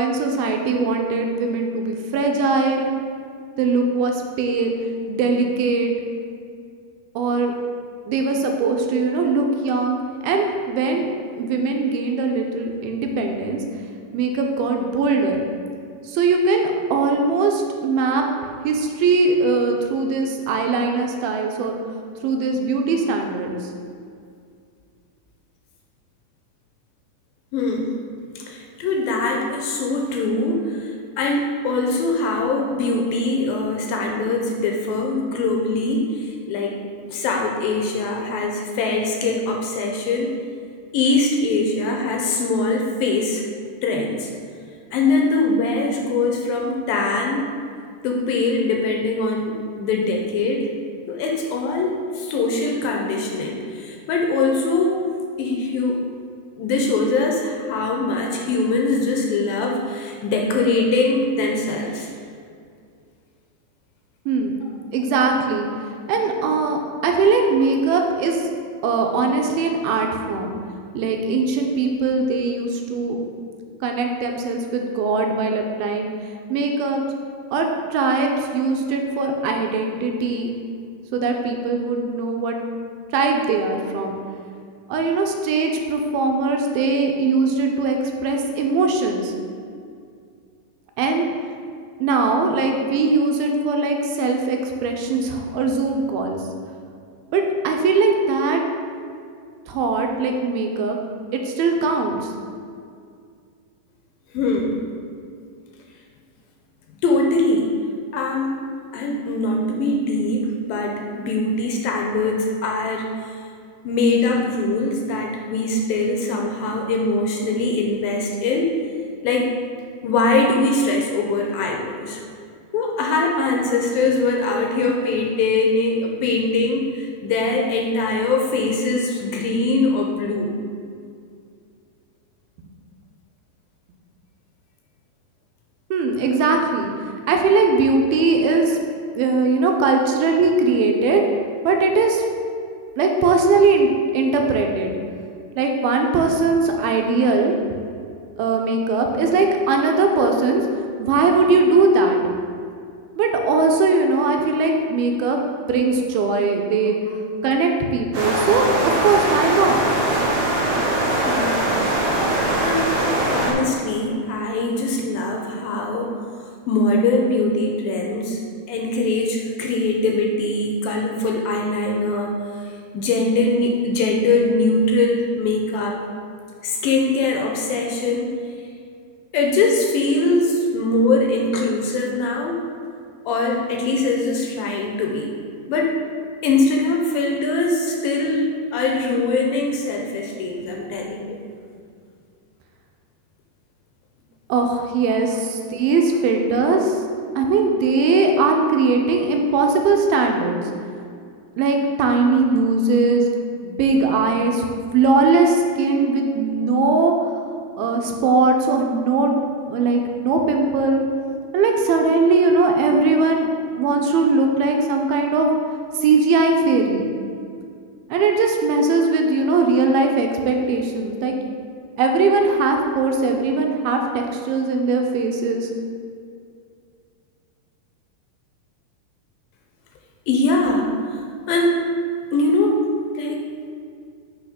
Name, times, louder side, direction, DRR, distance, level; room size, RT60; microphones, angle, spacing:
voice 1, 0.0-2.9 3.6-4.7 5.1-5.9 7.2-7.5 8.1-11.1 11.4-13.6 14.1-15.4 16.0-18.2 18.6-21.8 22.2-23.7 64.3-64.6 64.9-65.7 66.1-68.4 68.8-70.5 70.9-73.2 73.8-76.1 76.5-77.0 77.5-80.5 81.1-82.6 83.1-84.2 84.9-89.3 91.0-91.3 92.0-96.4 97.3-98.6 99.7-101.0 101.3-102.3 135.9-136.9 137.3-138.8 139.2-141.2 141.6-142.2 143.0-143.9 144.1-144.9 145.6-147.6 148.4-150.7 151.0-152.2 153.2-157.0 157.4-159.8 194.5-197.0 197.4-200.6 201.6-203.3 203.6-204.7 204.9-207.4 207.8-209.4 209.7-211.0 211.5-213.5 213.7-215.5 216.0-217.1 218.1-221.4 222.0-225.7, right 3 dB, 80° right, 3 dB, 2.4 m, -20 dB
voice 2, 27.5-27.9 28.5-30.9 31.2-36.8 37.1-40.3 40.9-43.4 43.8-44.3 44.9-47.5 48.0-50.7 51.1-55.0 55.4-56.0 56.6-62.1 104.3-104.8 107.0-107.7 108.1-108.6 108.9-113.3 113.8-118.7 119.2-119.5 120.0-122.2 122.7-130.5 161.3-161.7 162.6-162.9 163.3-166.2 166.7-168.4 168.7-172.3 172.9-176.0 176.6-178.3 179.3-182.6 183.3-185.3 185.7-185.9 186.4-191.4 230.3-230.9 231.5-231.8 232.3-232.8 233.2-233.4, left 3 dB, 80° left, 1 dB, 2.3 m, -22 dB
Relaxing water sound, 158.1-163.5, right 1 dB, 55° right, 1.5 m, -21 dB
6.3 x 5.7 x 5.0 m, 2.3 s
omnidirectional pair, 4.5 m